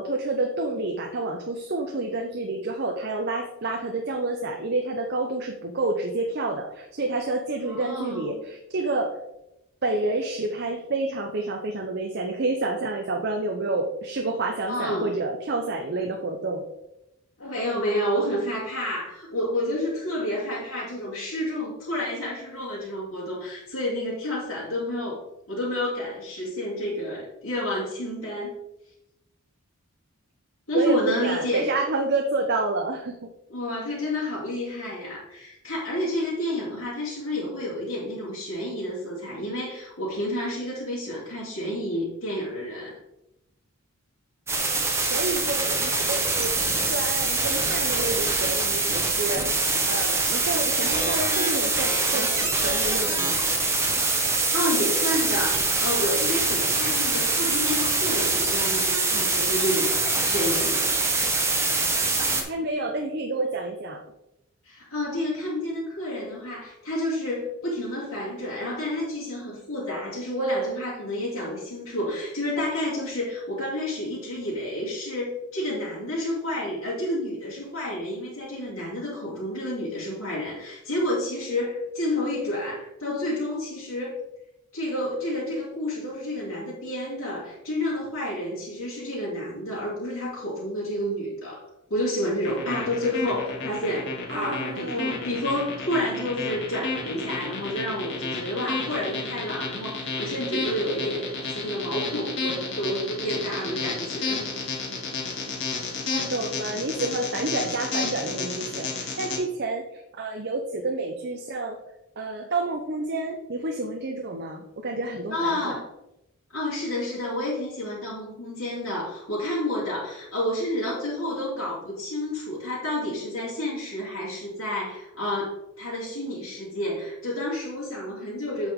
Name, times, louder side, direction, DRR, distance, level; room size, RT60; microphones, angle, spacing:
voice 1, 0.0-9.1 9.8-16.6 30.7-33.3 45.0-53.4 62.2-64.0 94.3-95.3 106.1-111.8 112.2-115.8, right 2 dB, 50° right, 3 dB, 0.7 m, -29 dB
voice 2, 7.7-8.4 14.7-15.1 17.4-25.2 25.5-28.5 30.7-31.7 33.5-43.0 54.5-59.9 60.2-60.9 64.6-84.2 84.7-91.6 91.9-104.4 115.3-115.9 116.5-128.7, left 1 dB, 75° left, -9 dB, 2.8 m, -30 dB
sound 1, 44.5-62.4, right 3 dB, 10° right, 1.0 m, -24 dB
sound 2, 92.4-109.4, left 4 dB, 55° left, 2.2 m, -31 dB
8.0 x 6.6 x 3.6 m, 0.87 s
head